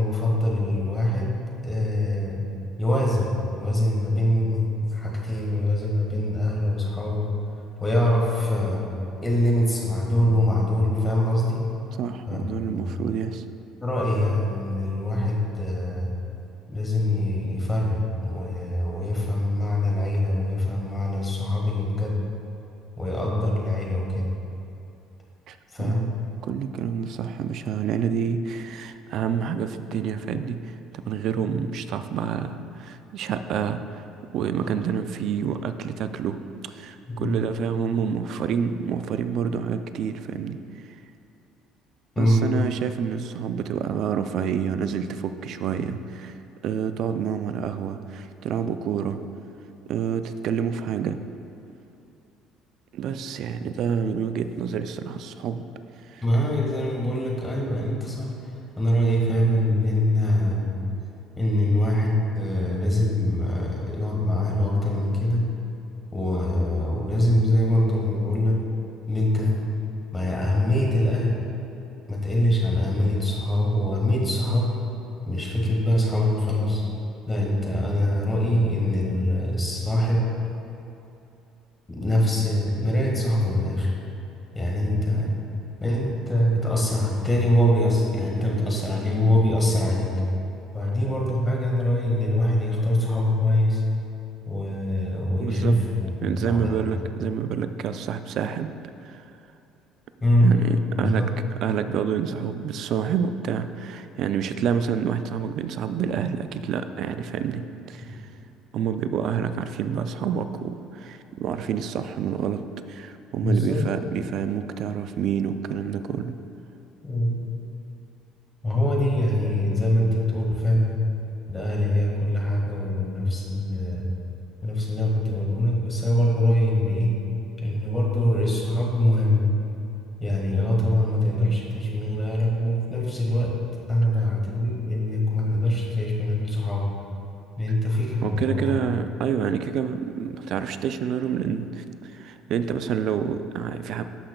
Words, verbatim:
بفضل إن الواحد آه، يوازن يوازن ما بين حاجتين، يوازن ما بين أهله وأصحابه، ويعرف آه، إيه الليميتس مع دول ومع دول. فاهم قصدي؟ صح، دول المفروض يس. رأيي يعني إن الواحد آه، لازم يفرق و- ويفهم معنى العيلة، ويفهم معنى الصحاب اللي بجد، ويقدر العيلة وكده. فاهم؟ كل الكلام ده صح. مش العيلة دي أهم حاجة في الدنيا، فاهمني؟ انت من غيرهم مش هتعرف بقى شقة ومكان تنام فيه وأكل تاكله، كل ده فاهم. هم موفرين موفرين برضه حاجات كتير، فاهمني؟ بس أنا مم. شايف إن الصحاب بتبقى بقى رفاهية، نازل تفك شوية، أه تقعد معاهم على قهوة، تلعبوا كورة، أه تتكلموا في حاجة. بس يعني ده من وجهة نظري الصراحة الصحاب. ما زي ما بقول لك، أيوه أنت صح. أنا رأيي فعلا إن إن الواحد آه، لازم آه، يقعد مع أهله أكتر من كده، و- ولازم زي برضه ما بقول لك إن أنت مع أهمية الأهل ما تقلش عن أهمية الصحاب. وأهمية الصحاب مش فكرة بقى صحاب وخلاص، لا. أنت أنا رأيي إن ال- الصاحب نفس مراية صاحبه من الآخر. يعني أنت أنت بتأثر على التاني وهو بيأثر، يعني أنت بتأثر عليه وهو بيأثر عليك. فدي برضه حاجة أنا رأيي إن الواحد يختار صحابه كويس، و... بالظبط. ويشوف يعني زي ما صاحب. بقولك زي ما بقولك كده، الصاحب ساحب. يعني امم أهلك بالظبط. أهلك بيقعدوا ينصحوك بالصاحب وبتاع. يعني مش هتلاقي مثلا واحد صاحبك بينصحك بالأهل، أكيد لأ، يعني فاهمني؟ هما بيبقوا أهلك عارفين بقى أصحابك، وبيبقوا عارفين الصح من الغلط. هما اللي بالظبط. بيفا- بيفهموك تعرف مين والكلام ده كله. مم. ما هو دي يعني زي ما أنت بتقول فعلا، الأهل هي كل حاجة، ونفس ال... نفس اللي أنا كنت بقوله لك. بس أنا برضه رأيي إن إيه، إن برضه الصحاب مهم. يعني اه طبعا ما تقدرش تعيش من غير أهلك، وفي نفس الوقت أنا بعتبر إنك ما تقدرش تعيش من غير صحابك، لأن أنت فيك هو كده كده. أيوة، يعني كده كده متعرفش تعيش من غيرهم، لأن لأن أنت مثلا لو في حب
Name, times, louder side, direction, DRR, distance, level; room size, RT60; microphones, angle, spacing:
voice 1, 0.0-1.3 1.6-2.4 2.8-7.3 7.8-8.8 9.2-11.6 12.3-12.9 13.8-16.1 16.7-22.2 23.0-24.3 25.7-26.0 37.1-37.4 42.2-42.5 56.2-58.3 58.8-60.7 61.4-65.4 66.1-68.6 69.1-69.7 70.1-71.3 72.1-74.7 75.3-76.8 77.3-80.2 81.9-83.9 84.5-85.3 85.8-90.1 90.7-93.8 94.5-96.1 96.4-96.9 100.2-100.6 100.9-101.3 113.4-113.9 117.0-117.4 118.6-121.0 121.5-124.1 124.6-127.1 127.6-129.5 130.2-133.5 133.9-136.9 137.6-138.7, left 1 dB, 20° left, -2 dB, 1.8 m, -23 dB
voice 2, 12.0-13.4 25.5-26.1 26.5-34.0 34.3-36.4 36.6-40.6 42.2-46.3 46.6-49.2 49.9-51.2 52.9-55.7 56.1-56.2 90.8-90.9 95.4-95.8 96.2-98.7 99.0-99.2 100.4-101.3 101.6-108.2 108.7-112.6 112.9-116.4 138.2-144.0, right 7 dB, 65° right, 10 dB, 0.4 m, -28 dB
13.0 x 5.8 x 2.3 m, 2.8 s
supercardioid pair, 90°, 0 cm